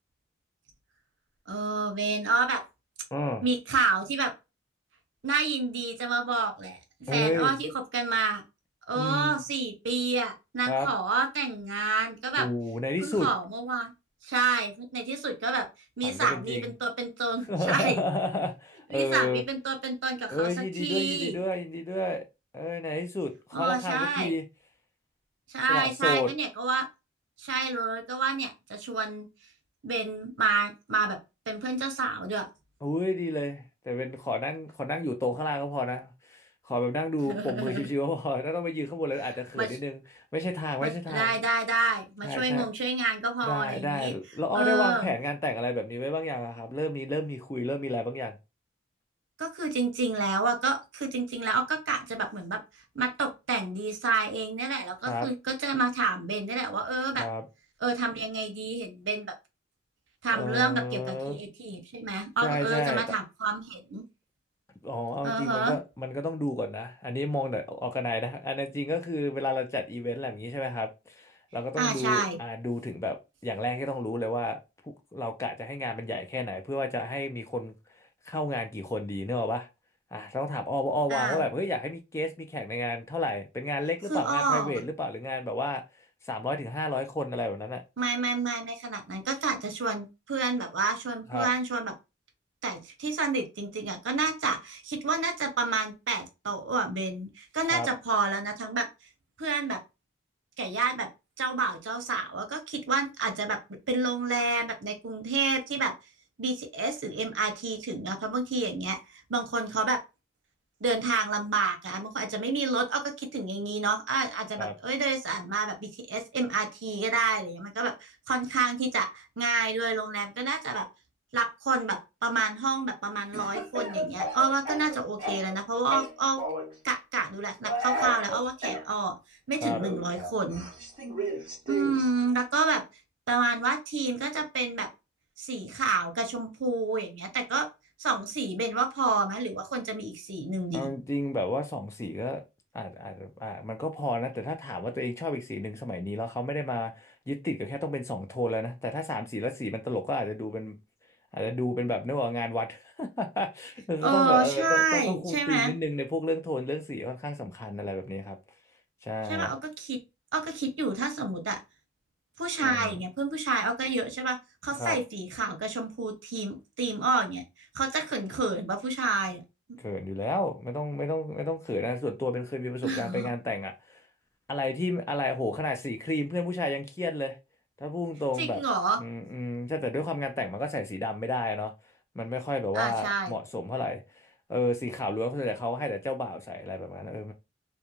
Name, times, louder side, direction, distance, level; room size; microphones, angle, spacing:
voice 1, 1.5-2.6 3.4-4.3 5.2-6.8 7.1-8.4 8.9-12.5 13.0-13.9 14.2-15.7 16.0-18.0 18.9-21.4 23.5-24.3 25.5-26.8 27.4-29.3 29.8-31.2 31.5-32.5 37.3-37.9 39.5-39.7 40.8-44.1 44.5-45.1 49.4-52.6 52.9-57.3 57.8-59.3 60.2-64.0 65.2-65.8 71.8-72.4 81.1-81.5 84.1-84.8 88.0-91.9 92.6-98.9 99.4-99.8 100.6-101.1 101.4-103.6 103.9-105.9 106.4-109.0 109.3-110.0 110.8-120.9 121.3-126.4 126.8-129.2 129.5-130.7 131.7-132.8 133.3-134.9 135.4-137.7 138.0-140.9 154.0-155.7 159.3-160.0 160.3-161.6 162.4-164.4 164.6-167.4 167.7-169.4 172.8-173.3 178.4-179.0 182.7-183.4, right 4 dB, 90° right, 0.7 m, -29 dB
voice 2, 3.1-3.4 7.1-7.5 9.0-9.4 10.7-10.9 12.4-13.3 16.0-16.7 17.5-19.4 20.3-22.2 22.5-24.4 25.7-26.3 32.8-41.4 42.2-42.7 43.4-48.3 55.1-55.3 57.2-57.4 60.3-61.4 62.4-63.0 64.8-73.2 73.4-74.6 75.1-77.7 78.3-79.7 80.1-85.8 86.3-87.8 91.3-91.5 97.6-97.9 114.6-114.7 129.6-129.8 140.7-142.4 142.7-150.7 151.3-158.4 159.0-159.5 162.6-163.0 164.8-165.0 169.8-174.0 174.5-177.4 177.8-178.6 179.0-181.7 182.2-184.0 184.5-187.3, left 1 dB, 15° left, 0.3 m, -31 dB
Speech / Cough, 123.3-125.6 125.9-126.7 127.6-128.8 129.8-132.1, right 1 dB, 25° right, 0.8 m, -33 dB
2.4 x 2.2 x 2.9 m
head